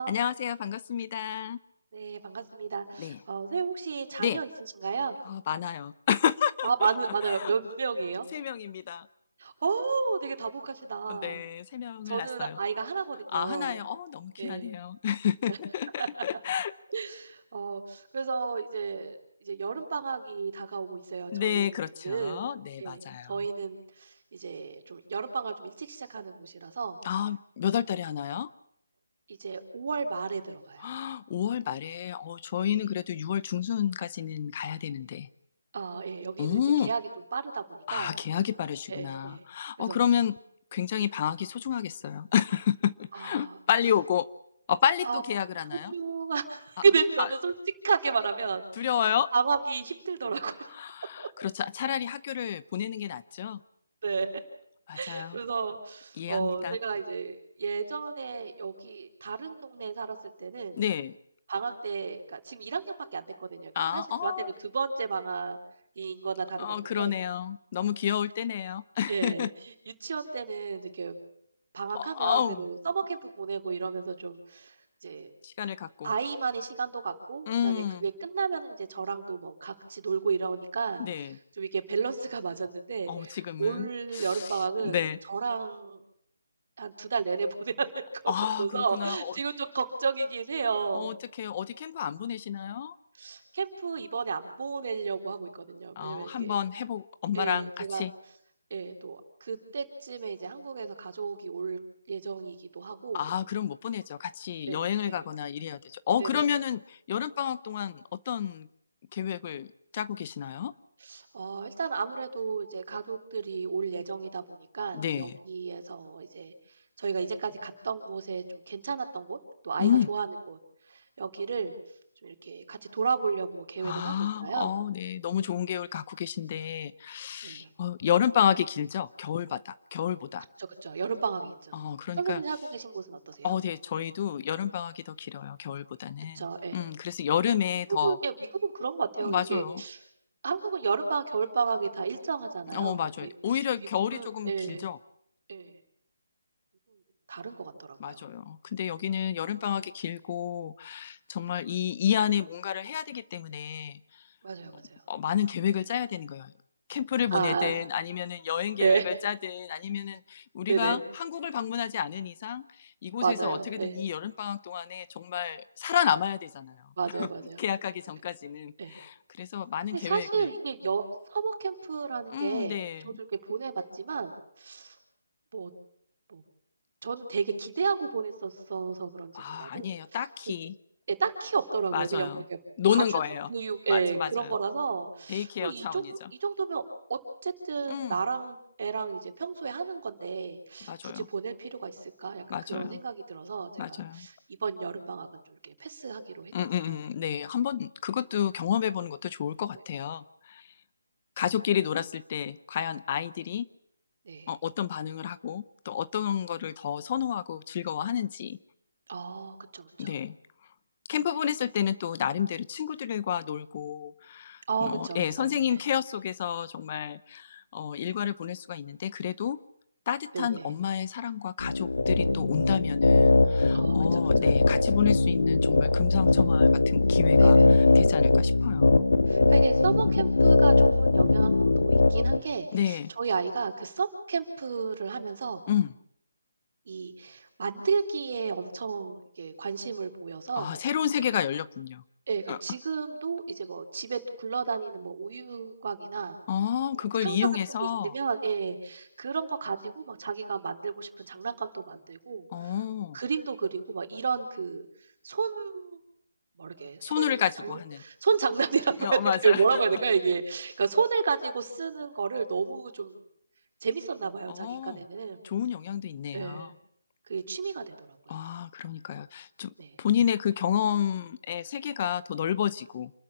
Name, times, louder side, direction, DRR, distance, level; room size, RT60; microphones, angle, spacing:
voice 1, 0.1-1.6 3.0-3.2 4.2-4.4 5.3-6.9 7.3-7.5 8.3-9.1 11.1-12.6 13.3-16.7 21.3-23.3 27.0-28.5 30.8-35.3 36.4-36.9 37.8-40.4 40.7-44.3 44.7-45.9 47.2-47.3 48.8-49.3 50.7-53.6 54.9-55.4 56.2-56.8 60.8-61.2 63.7-64.5 66.6-69.5 71.9-72.6 75.4-76.1 77.5-78.1 81.0-81.4 83.1-83.9 84.1-85.2 88.3-89.3 90.9-92.9 96.0-98.1 103.1-108.7 109.1-109.7 109.9-110.7 114.9-115.4 119.8-120.1 123.8-130.4 131.7-132.4 133.4-136.5 136.7-138.2 139.2-139.8 142.7-145.0 148.0-154.2 155.1-156.5 156.9-166.8 167.2-167.3 167.6-170.5 172.3-173.1 179.3-180.8 181.9-182.4 182.8-183.5 183.9-184.5 185.3-186.3 187.9-188.2 190.9-191.3 192.5-193.0 193.8-194.3 196.5-200.7 201.4-203.7 204.5-208.6 210.0-210.3 211.1-219.6 220.1-229.0 232.7-233.1 235.7-235.9 240.6-242.0 242.5-242.6 246.5-248.2 252.5-253.2 257.0-258.0 259.0-259.8 264.5-265.0 265.4-266.7 268.3-273.1, left 9 dB, 35° left, 16 dB, 0.8 m, -30 dB
voice 2, 1.9-4.5 4.8-5.2 6.6-8.3 9.4-11.4 12.1-13.8 14.4-14.7 15.5-15.6 16.0-16.1 16.9-19.2 19.4-21.7 22.0-22.4 22.8-27.0 29.3-30.9 32.6-32.8 35.7-37.0 37.3-38.1 38.9-39.4 39.8-40.0 41.0-41.1 43.1-43.5 45.1-45.2 45.9-47.5 47.8-48.9 49.3-50.5 54.0-54.3 54.9-60.8 61.5-64.5 64.7-65.6 66.0-67.1 69.1-69.5 70.0-71.2 71.7-74.7 75.0-75.3 76.0-85.0 85.3-86.0 86.8-87.9 88.6-91.2 93.2-96.6 97.3-98.1 98.7-101.8 102.1-103.2 104.7-105.2 106.2-106.4 111.0-116.5 117.0-119.4 119.6-120.6 120.9-121.7 122.2-124.7 127.4-127.7 130.6-131.8 132.2-133.6 136.3-136.9 138.0-138.3 138.6-140.0 140.4-143.3 143.8-144.9 145.5-145.7 147.3-148.2 154.4-155.0 157.3-157.7 158.8-159.0 160.7-161.0 163.2-164.0 167.0-167.6 168.8-169.0 169.9-171.0 171.3-174.3 174.6-174.9 175.5-175.7 176.3-176.4 177.0-179.9 181.1-182.6 182.9-183.0 183.5-186.8 187.1-194.3 194.6-197.0 204.3-204.5 209.1-210.1 214.7-215.8 220.3-220.7 223.7-224.3 227.4-227.9 229.3-235.6 236.9-240.7 242.3-246.4 247.0-247.4 247.8-252.7 253.1-254.9 255.2-256.0 256.6-263.1 263.8-265.4 266.3-266.7 267.3-268.0 269.8-269.9, right 5 dB, 55° right, 5 dB, 3.7 m, -32 dB
sound 1, 221.6-232.4, left 3 dB, 75° left, 2.0 m, -21 dB
28.0 x 13.0 x 8.6 m, 0.73 s
figure-of-eight pair, 160°, 0 cm